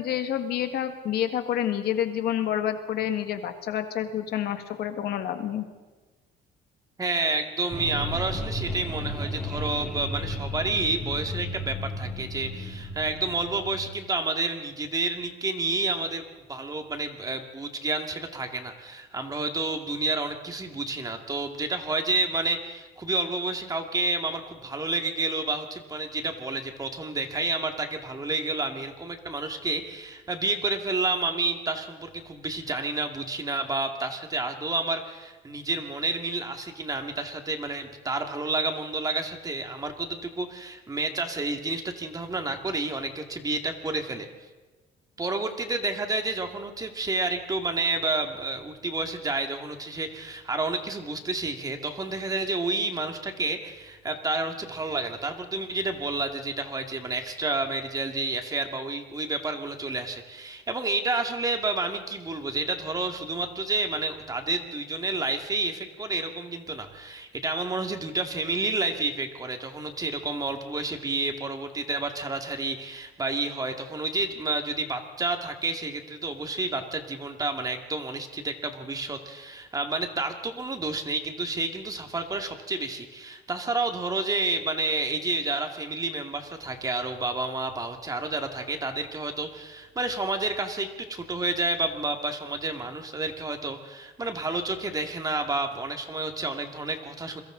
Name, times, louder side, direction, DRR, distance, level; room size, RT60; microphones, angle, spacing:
voice 1, 0.0-5.6, left 10 dB, 70° left, 7 dB, 1.8 m, -28 dB
voice 2, 7.0-16.2 16.5-44.3 45.2-97.4, right 3 dB, 20° right, 5 dB, 2.2 m, -30 dB
sound 1, 7.7-13.9, left 1 dB, ahead, 3.4 m, -34 dB
30.0 x 22.5 x 3.9 m, 1.3 s
cardioid pair, 110°, 17 cm